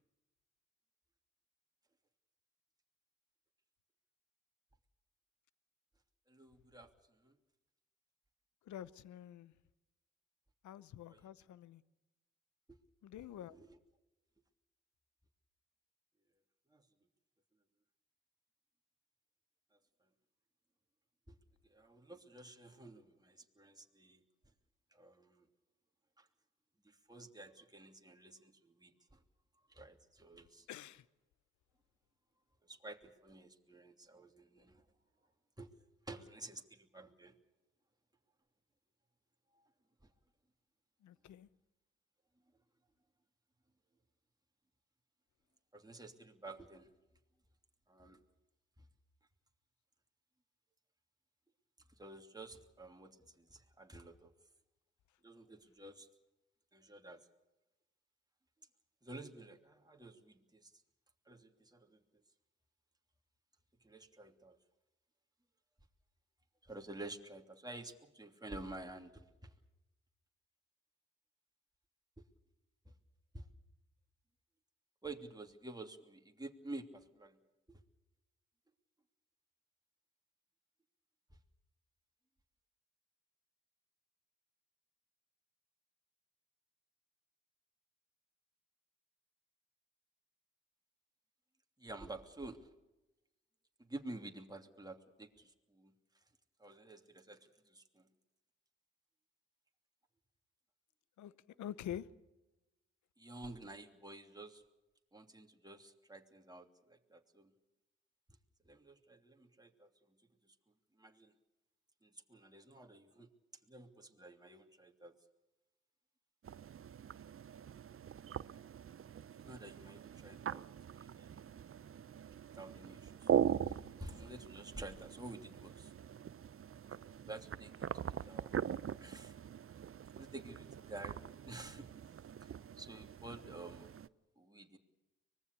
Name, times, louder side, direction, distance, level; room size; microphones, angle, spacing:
voice 1, 6.3-6.9 7.2-7.3 11.1-11.2 12.7-12.8 16.7-16.8 21.3-21.4 21.6-24.2 24.9-25.5 26.2-26.3 26.8-29.2 29.7-30.7 32.6-34.8 35.6-35.7 36.1-37.3 45.7-46.9 47.9-48.2 52.0-54.3 55.2-56.1 56.7-57.3 59.0-60.7 61.3-62.0 63.8-64.6 66.6-69.5 73.3-73.4 75.0-77.4 77.7-77.8 91.8-92.7 93.8-95.9 96.6-98.1 103.2-104.6 105.1-107.5 108.7-110.2 110.4-110.5 111.0-111.3 112.0-113.3 113.7-115.2 119.4-121.5 122.5-125.9 126.9-127.0 127.3-129.4 130.2-131.9 132.4-132.5 132.7-134.0 134.4-134.8, right 2 dB, 15° right, 3.0 m, -51 dB
voice 2, 8.6-9.5 10.6-11.8 13.0-13.6 30.7-31.1 41.0-41.5 101.2-102.1, left 11 dB, 75° left, 0.9 m, -47 dB
sound 1, 116.4-134.1, right 9 dB, 45° right, 0.7 m, -41 dB
24.5 x 20.5 x 6.8 m
supercardioid pair, 45°, 30 cm